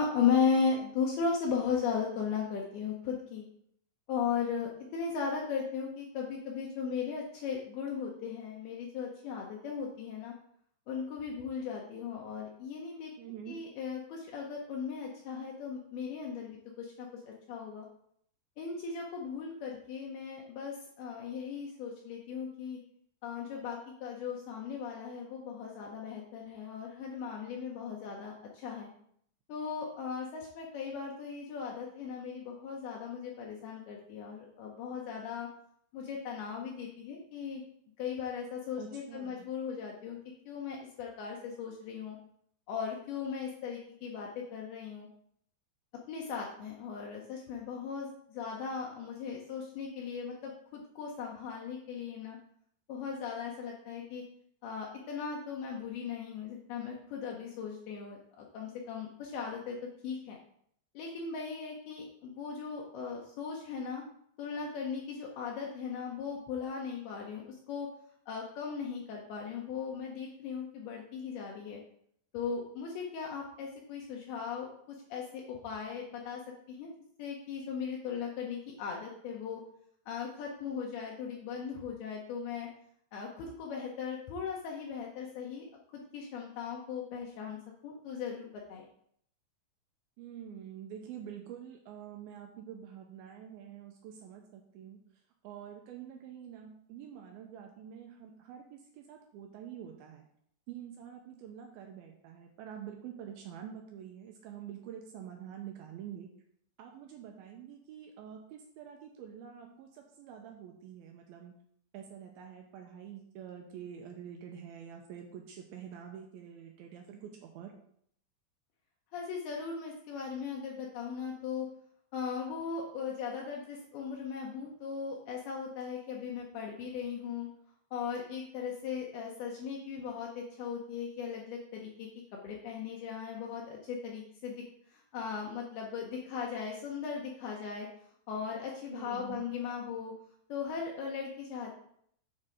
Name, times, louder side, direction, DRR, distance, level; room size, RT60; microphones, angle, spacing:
voice 1, 0.0-3.5 4.1-10.3 10.9-13.1 13.5-17.9 18.6-22.8 23.2-28.9 29.5-35.5 35.9-37.6 38.0-40.2 40.5-42.2 42.7-45.1 46.1-52.4 52.9-54.2 54.6-59.8 60.0-60.4 61.0-64.0 64.4-67.9 68.3-71.8 72.3-76.4 76.7-76.9 77.2-79.6 80.1-82.7 83.1-85.6 85.9-87.6 87.8-88.9 119.1-121.7 122.1-127.5 127.9-132.1 132.4-134.6 134.9-137.9 138.3-140.1 140.5-141.7, left 6 dB, 75° left, -1 dB, 2.6 m, -37 dB
voice 2, 13.2-13.6 38.8-39.5 90.2-100.2 100.7-106.3 106.8-111.6 111.9-117.7 138.9-139.5, right 9 dB, 85° right, 2 dB, 2.2 m, -47 dB
7.5 x 4.3 x 4.8 m, 0.67 s
omnidirectional pair, 4.9 m